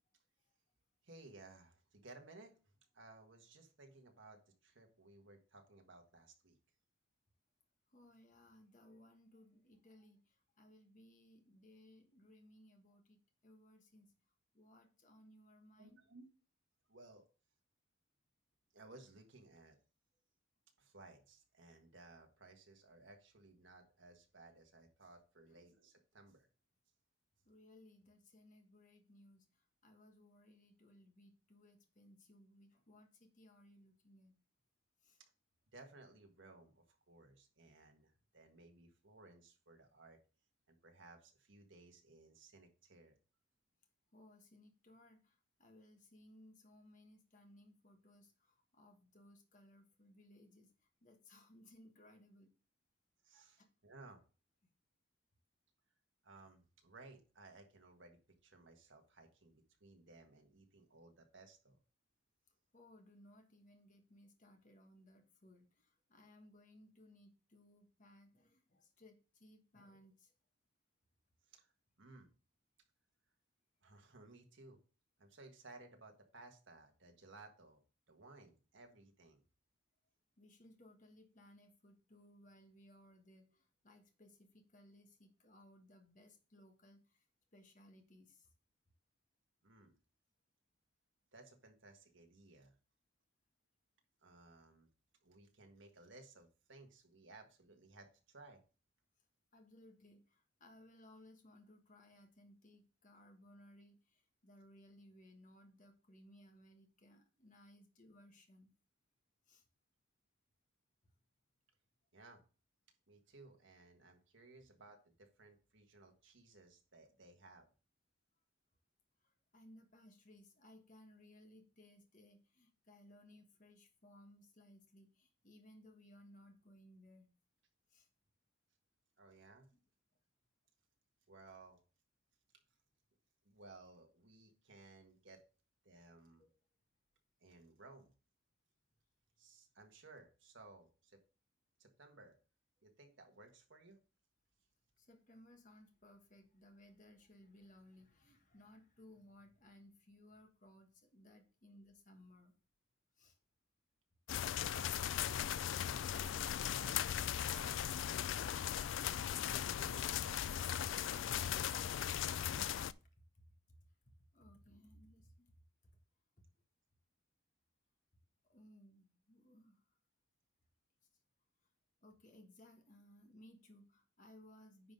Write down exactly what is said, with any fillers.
Hey, uh, do you get a minute? I was just thinking about the trip we were talking about last week. Oh yeah, the one to Italy. I will be daydreaming about it ever since. What's on your mind? Well, I was looking at flights, and uh, prices are actually not as bad as I thought for late September. Really, that's an a great news. I was worried it will be too expensive. With what city are you looking at? Definitely Rome, of course, and then maybe Florence for the art, and perhaps a few days in scenic Terre. Oh, scenic tour. I will seeing so many stunning photos of those colorful villages. That sounds incredible. Yeah, um, right. I, I can already picture myself hiking between them and eating all the pesto. Oh, do not even get me started on that food. I am going to need to pack stretchy pants. Mm, me too. I'm so excited about the pasta, the gelato, the wine, everything. We should totally plan a food tour while we are there, like specifically seek out the best local specialities. Mm, that's a fantastic idea. Um, we can make a list of things we absolutely have to try. Absolutely. I will always want to try authentic carbonara the really way, not the creamy Americanized version. Yeah, me too. And I'm curious about the different regional cheeses that they have. And the pastries, I can really taste a Cannelloni fresh from slightly, even though we are not going there. Oh yeah. Well, well, we can get them in Rome. S- I'm sure. So sep- September. You think that works for you? September sounds perfect. The weather should be lovely, not too hot and fewer crowds than in the summer. Okay, I'm just. Oh, okay, exact. Uh, me too. I was bit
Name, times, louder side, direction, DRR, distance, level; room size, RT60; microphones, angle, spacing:
voice 1, 1.0-2.5 2.9-6.6 15.8-16.3 16.9-17.2 18.7-19.8 20.8-26.5 35.7-40.2 40.7-43.2 53.2-54.2 56.2-61.8 71.5-71.7 72.0-72.3 73.8-74.8 75.2-77.8 78.1-79.4 89.6-89.9 91.3-92.7 94.2-94.9 95.2-98.6 112.1-112.4 113.1-117.7 129.2-129.7 131.3-131.8 133.4-135.4 135.8-136.5 137.4-138.1 139.4-141.2 141.8-142.4 142.8-144.0 154.6-155.6 156.1-157.0 157.5-158.9 159.3-162.3, right 2 dB, 60° right, 3 dB, 1.6 m, -59 dB
voice 2, 7.9-14.1 14.5-16.0 25.5-25.6 27.4-34.3 35.0-35.2 44.1-50.7 51.0-52.5 53.6-53.7 62.7-70.3 80.4-87.2 87.5-88.5 99.5-108.7 109.5-109.6 119.2-127.3 127.9-128.1 129.7-129.8 136.4-136.5 145.0-152.5 153.2-153.4 163.3-163.8 164.3-165.5 168.4-169.8 172.0-174.9, left 1 dB, 35° left, 4 dB, 1.4 m, -63 dB
sound 1, 154.3-162.9, left 10 dB, 60° left, 0.3 m, -38 dB
9.8 x 3.9 x 5.1 m, 0.36 s
head